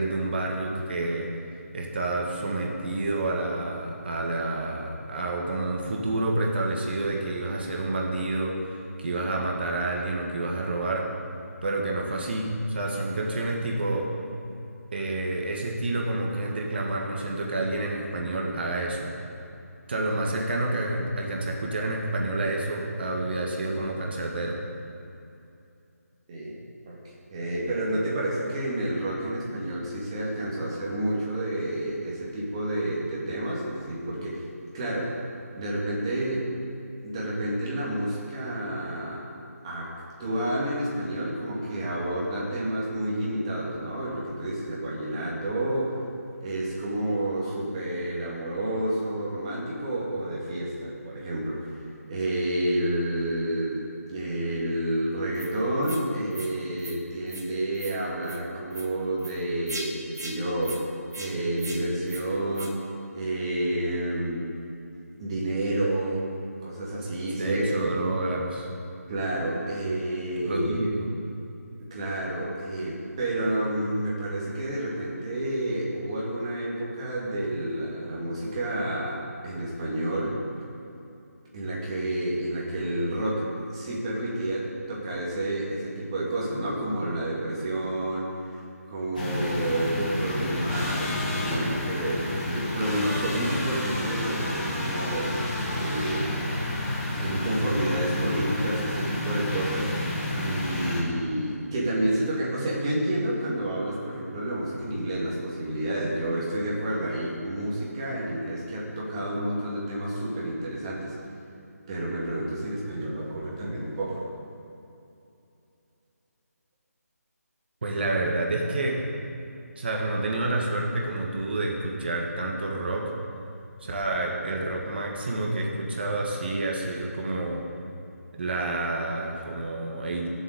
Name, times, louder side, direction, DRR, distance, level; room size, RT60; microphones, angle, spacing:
voice 1, 0.0-1.3 1.7-11.1 11.6-14.1 14.9-19.1 19.9-24.6 67.0-68.7 70.4-71.1 117.8-119.1 119.7-123.1 123.8-127.7 128.3-130.3, right 2 dB, 40° right, 0 dB, 1.7 m, -29 dB
voice 2, 26.3-26.6 26.9-27.0 27.3-34.4 34.7-35.2 35.5-36.5 37.0-39.2 39.6-39.9 40.2-46.0 46.4-51.7 52.1-60.8 61.2-62.8 63.1-64.5 65.2-66.2 66.6-67.9 69.1-70.9 71.9-80.4 81.5-88.6 88.8-96.4 96.7-99.9 100.3-111.1 111.9-114.2, right 1 dB, 20° right, -6 dB, 2.5 m, -29 dB
sound 1, 55.3-55.5 55.8-56.0 56.3-56.5 56.8-57.0 57.3-57.5 57.7-58.0 58.2-58.4 58.7-58.9 59.2-59.3 59.7-59.9 60.1-60.4 60.6-60.8 61.1-61.3 61.6-61.8 62.1-62.2 62.5-62.7, right 2 dB, 80° right, 2.4 m, -38 dB
sound 2, 89.1-101.0, left 1 dB, 35° left, 2.7 m, -30 dB
sound 3, 90.7-91.6 92.8-96.2, left 1 dB, 15° left, 3.1 m, -35 dB
15.5 x 7.4 x 6.9 m, 2.7 s
figure-of-eight pair, 170°, 9 cm